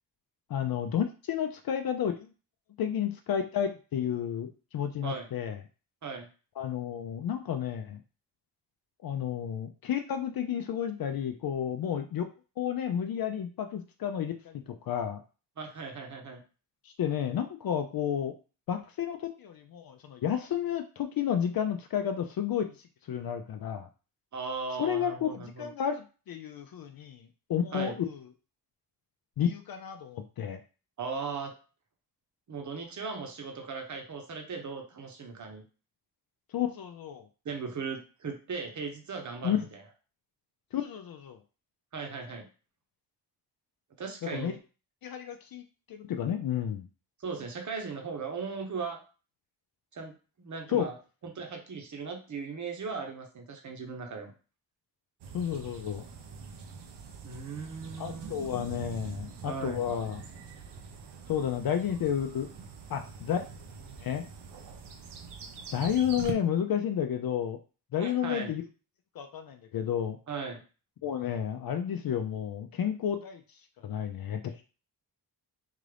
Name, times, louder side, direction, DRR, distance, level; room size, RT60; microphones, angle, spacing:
voice 1, 0.5-2.3 2.8-5.6 6.6-8.0 9.0-12.3 12.6-15.2 16.8-18.3 18.7-22.8 23.1-23.9 24.8-27.2 27.5-28.2 29.4-30.6 36.5-37.2 39.4-39.7 40.7-41.4 44.2-44.5 45.0-45.6 45.9-46.9 50.7-50.8 55.3-56.0 58.0-60.2 61.3-62.5 62.9-63.5 64.0-64.2 65.7-67.6 67.9-68.6 69.2-70.2 71.0-73.4 73.8-74.6, left 9 dB, 60° left, 6 dB, 0.5 m, -31 dB
voice 2, 15.6-16.4 24.3-25.7 27.7-28.0 31.0-31.5 32.5-35.6 37.4-39.8 41.9-42.5 44.0-44.6 47.2-49.0 49.9-51.0 51.2-54.3 57.2-58.4 59.4-59.9 68.0-68.5 70.3-70.6, right 5 dB, 45° right, 2 dB, 0.9 m, -38 dB
sound 1, 55.2-66.3, right 5 dB, 80° right, 0.7 m, -44 dB
3.7 x 2.5 x 3.3 m, 0.35 s
cardioid pair, 100°, 41 cm